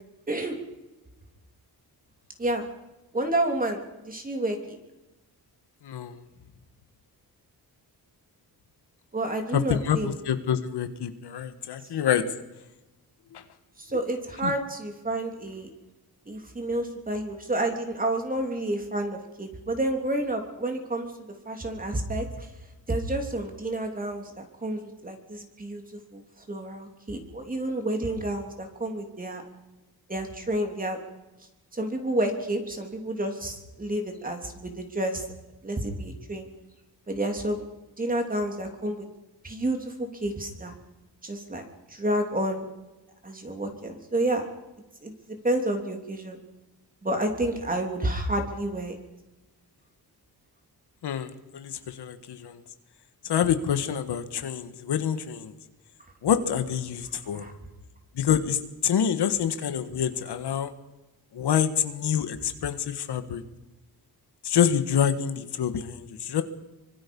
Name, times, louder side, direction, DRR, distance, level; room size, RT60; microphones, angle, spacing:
voice 1, 0.3-0.6 2.4-2.6 3.1-4.8 9.1-10.1 13.8-15.7 16.3-21.1 21.4-22.5 22.9-25.8 26.1-29.4 30.1-31.0 31.7-35.3 35.6-36.5 37.1-37.6 38.0-39.1 39.4-40.7 41.2-42.7 43.2-44.4 45.0-46.4 47.0-49.0 57.3-57.5, right 1 dB, 20° right, 4 dB, 3.3 m, -30 dB
voice 2, 5.8-6.2 9.5-12.2 13.3-13.4 14.4-14.5 51.0-52.6 53.3-55.5 56.2-57.5 58.2-60.7 61.3-63.4 64.4-66.4, left 8 dB, 85° left, 9 dB, 1.7 m, -27 dB
25.0 x 25.0 x 5.5 m, 1.0 s
wide cardioid pair, 145°, 39 cm